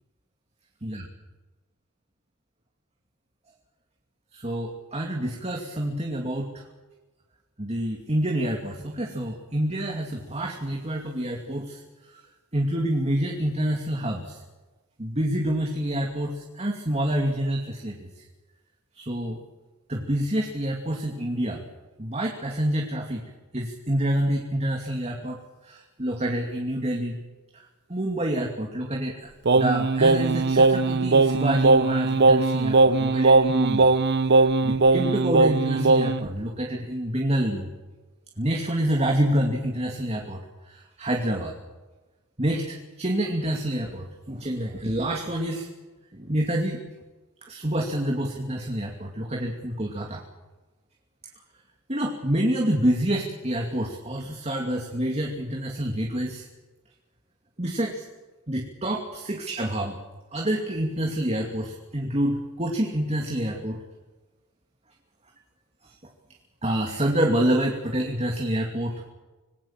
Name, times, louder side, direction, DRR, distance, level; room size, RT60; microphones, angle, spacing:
voice 1, 4.3-6.6 7.6-11.8 12.1-12.2 12.5-14.4 15.0-18.1 19.0-19.4 19.9-21.6 22.0-23.2 23.5-27.2 27.5-33.9 34.3-37.7 38.4-40.4 40.7-41.5 42.4-45.7 46.1-46.8 47.5-50.2 51.9-56.5 57.6-58.0 58.5-60.0 60.3-63.8 65.8-65.9 66.6-69.0, right 1 dB, 30° right, 1 dB, 2.5 m, -27 dB
Singing, 29.4-36.3, right 3 dB, 50° right, 0.8 m, -19 dB
26.0 x 20.5 x 7.5 m, 1.2 s
head